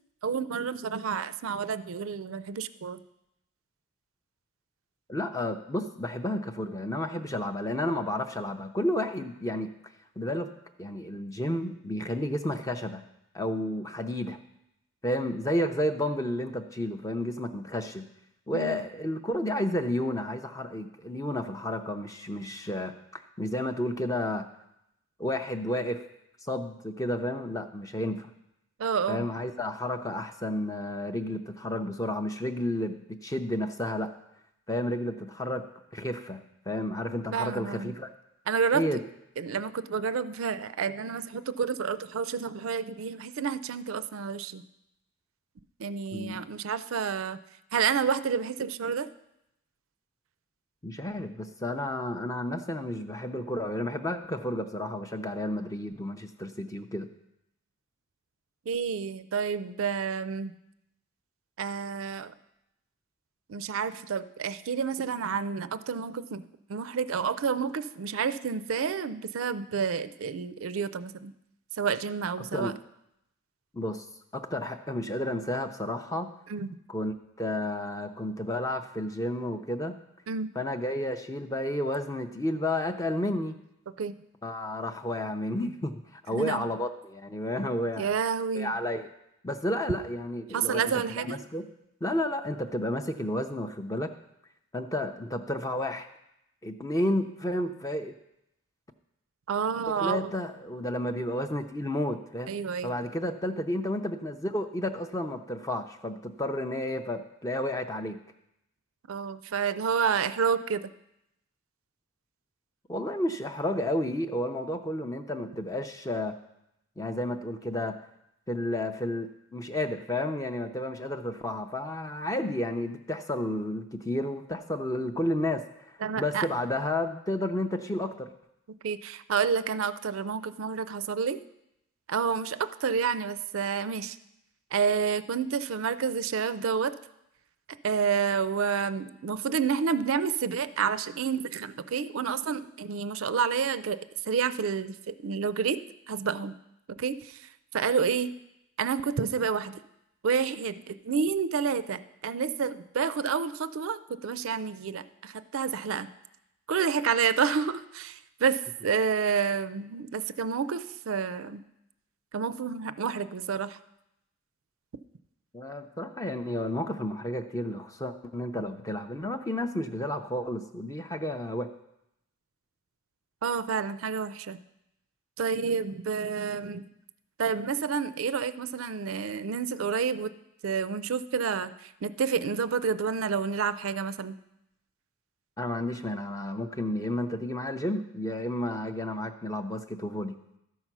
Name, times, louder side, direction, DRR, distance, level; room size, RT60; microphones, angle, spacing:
voice 1, 0.2-3.0 18.5-18.8 28.8-29.3 37.3-37.9 38.5-38.8 39.4-44.6 45.8-47.4 47.7-49.1 58.7-60.5 61.6-62.3 63.5-66.4 66.7-71.3 71.8-72.7 76.5-76.7 80.3-80.5 84.0-84.1 86.3-86.7 88.0-88.7 90.5-91.4 99.5-100.3 102.5-103.0 109.1-110.8 126.0-126.5 128.8-131.4 132.1-134.2 134.7-136.9 137.8-144.0 144.3-145.8 146.1-146.5 147.0-147.4 147.7-148.3 148.8-149.8 150.2-156.1 156.7-161.6 162.3-163.8 173.4-174.6 175.4-176.9 177.4-180.3 180.6-184.3, right 6 dB, 75° right, 14 dB, 0.4 m, -29 dB
voice 2, 5.1-9.7 10.2-10.5 10.8-13.0 13.3-14.4 15.0-18.1 18.5-24.5 25.2-26.0 26.5-28.3 29.1-34.1 34.7-35.7 35.9-36.4 36.7-38.1 38.7-39.0 46.1-46.4 50.8-57.1 72.5-72.7 73.7-74.1 74.3-76.3 76.9-80.0 80.6-83.5 84.4-88.1 88.5-89.1 89.4-91.7 92.0-94.1 94.7-96.1 96.6-98.1 99.9-102.5 102.8-108.2 112.9-116.4 117.0-118.0 118.5-128.3 165.5-171.7 185.6-190.4, left 1 dB, 15° left, 6 dB, 0.4 m, -31 dB
13.0 x 5.5 x 6.0 m, 0.82 s
head